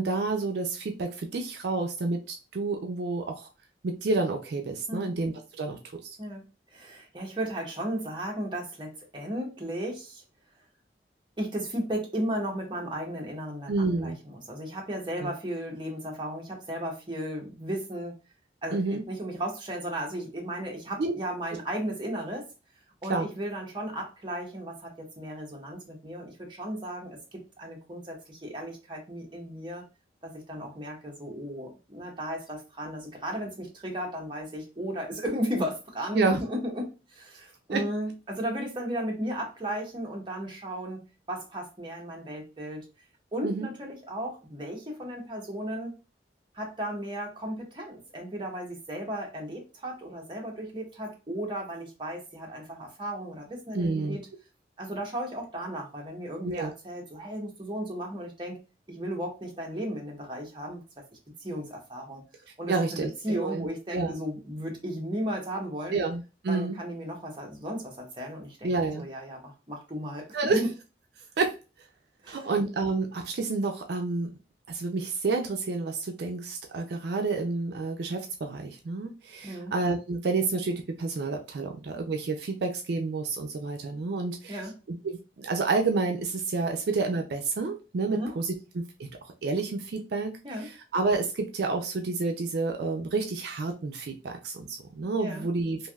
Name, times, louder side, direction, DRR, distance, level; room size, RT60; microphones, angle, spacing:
voice 1, 0.0-3.5 3.8-5.8 13.7-14.2 15.2-15.3 18.7-19.0 21.0-21.1 23.1-23.3 36.1-36.4 37.7-37.8 43.4-43.7 53.7-54.2 56.4-56.7 62.7-64.1 65.9-66.8 68.6-69.1 70.3-70.6 71.4-71.5 72.3-74.3 74.7-84.6 84.9-90.3 90.6-95.9, right 3 dB, 65° right, 4 dB, 0.4 m, -29 dB
voice 2, 6.2-10.2 11.4-13.7 14.0-18.2 18.6-22.5 23.0-29.9 30.2-41.0 41.3-42.9 43.3-45.9 46.5-54.2 54.8-58.6 58.9-60.8 61.4-62.2 62.6-66.0 66.5-70.7 72.2-72.5 79.4-79.7 84.5-84.7 88.1-88.3 90.4-90.7 95.2-95.5, equal, 25° right, 0 dB, 0.8 m, -35 dB
3.2 x 2.5 x 2.3 m, 0.31 s
head